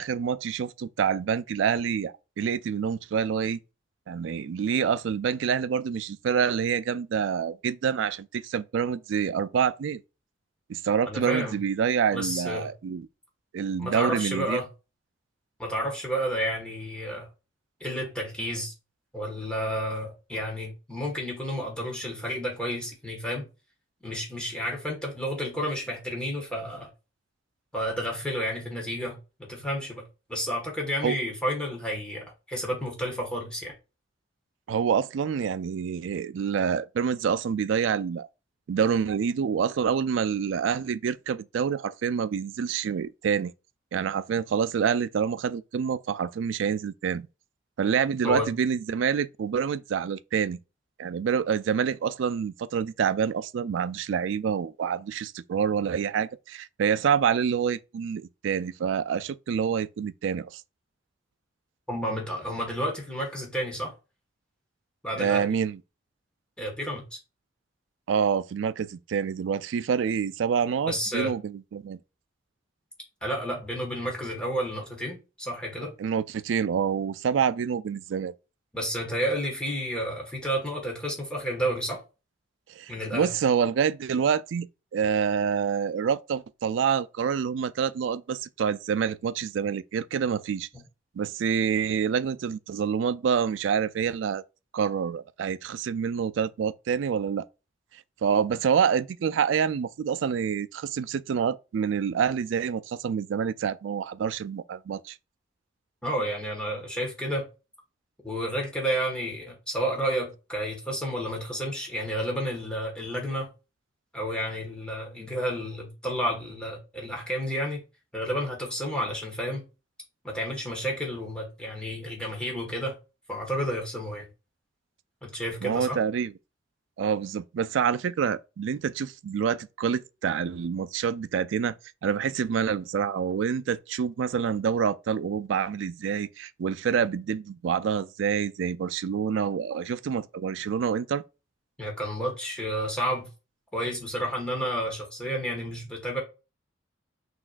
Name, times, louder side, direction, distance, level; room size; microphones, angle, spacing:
voice 1, 0.0-3.6 4.1-10.0 10.7-13.1 13.5-14.6 31.0-31.2 34.7-38.3 38.7-43.5 43.9-47.3 47.8-50.6 51.0-60.6 65.2-65.8 68.1-72.0 76.0-78.3 82.7-90.7 91.2-94.4 94.7-97.5 98.2-105.2 125.6-126.3 127.0-131.7 132.0-141.2, right 7 dB, 75° right, 0.3 m, -27 dB
voice 2, 11.1-11.6 12.1-12.7 13.8-14.7 15.6-17.3 17.8-18.7 19.1-23.5 24.0-26.9 27.7-33.7 48.2-48.5 61.9-63.9 65.0-65.5 66.6-67.2 70.9-71.3 73.2-75.9 78.7-82.0 82.9-83.3 90.7-90.8 106.0-107.5 108.2-113.5 114.1-117.8 118.1-119.6 120.2-122.9 123.3-124.3 125.2-126.0 141.8-143.3 143.7-146.2, equal, 5° left, 1.4 m, -31 dB
5.7 x 3.1 x 2.4 m
head